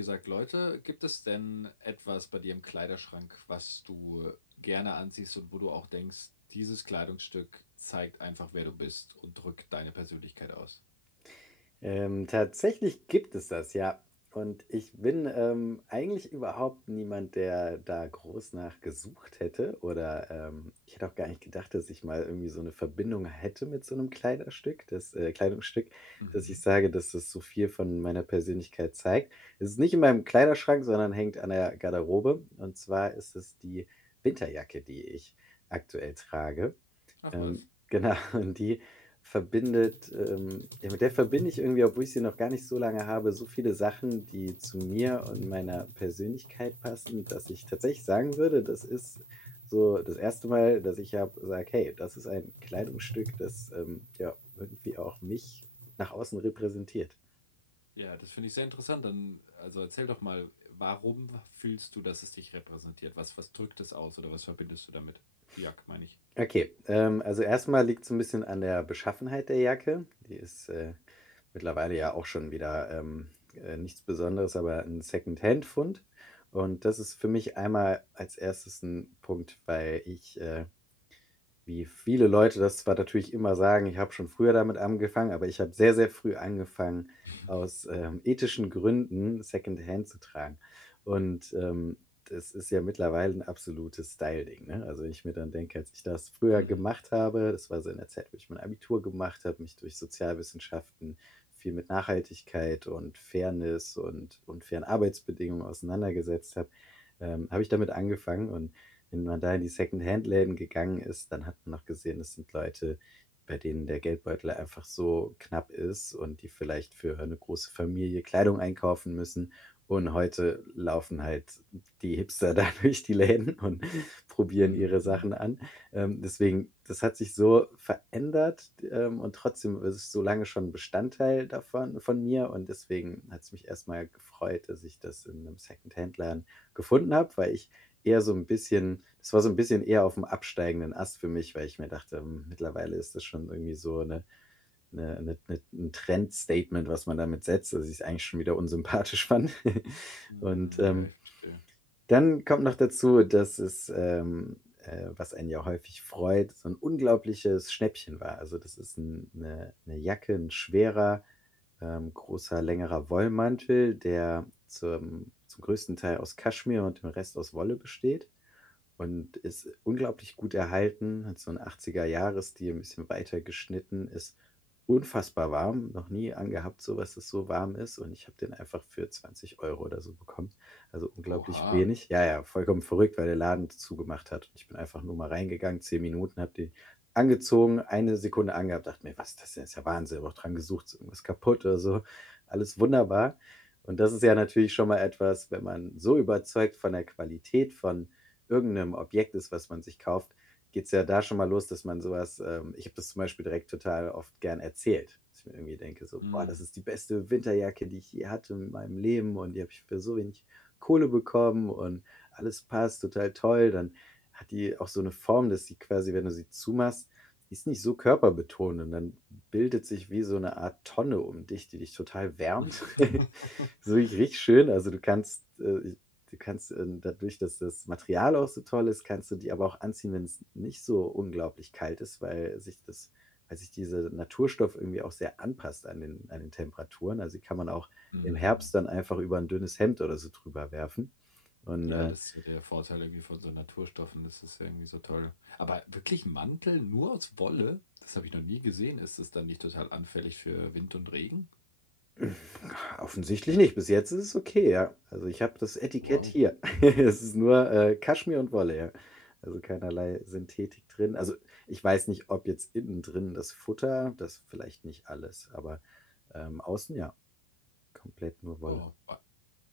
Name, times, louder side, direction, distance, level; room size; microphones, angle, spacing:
voice 1, 0.0-10.8 26.2-26.6 37.2-37.6 58.0-65.1 65.6-66.1 87.3-87.6 96.6-96.8 124.6-125.3 150.3-151.1 151.4-151.6 181.3-181.8 206.2-206.6 222.6-223.0 223.6-224.1 238.1-238.6 241.9-251.5 256.0-256.3 268.7-269.2, left 4 dB, 75° left, 0.4 m, -35 dB
voice 2, 11.8-14.0 14.3-33.8 34.2-36.7 37.3-37.6 37.9-55.6 56.0-57.1 65.5-65.7 66.4-71.2 71.5-73.3 73.5-80.7 81.7-87.1 87.5-91.9 92.3-98.2 98.5-113.2 113.5-121.6 122.0-134.1 134.4-139.0 139.2-144.2 144.9-151.4 152.1-154.6 154.8-161.2 161.8-165.2 165.7-168.2 168.6-168.7 169.0-174.3 174.9-179.1 179.4-184.4 184.7-198.1 198.5-200.2 200.7-205.2 205.5-206.6 206.9-217.3 217.5-219.1 219.5-223.2 223.9-225.9 226.4-233.1 233.5-240.3 240.5-241.1 241.7-242.1 252.2-266.0 266.3-267.1 268.2-268.8, left 1 dB, 5° left, 0.3 m, -30 dB
sound 1, 39.6-56.1, right 2 dB, 80° right, 0.7 m, -46 dB
3.1 x 2.1 x 3.1 m
figure-of-eight pair, 90°, 0 cm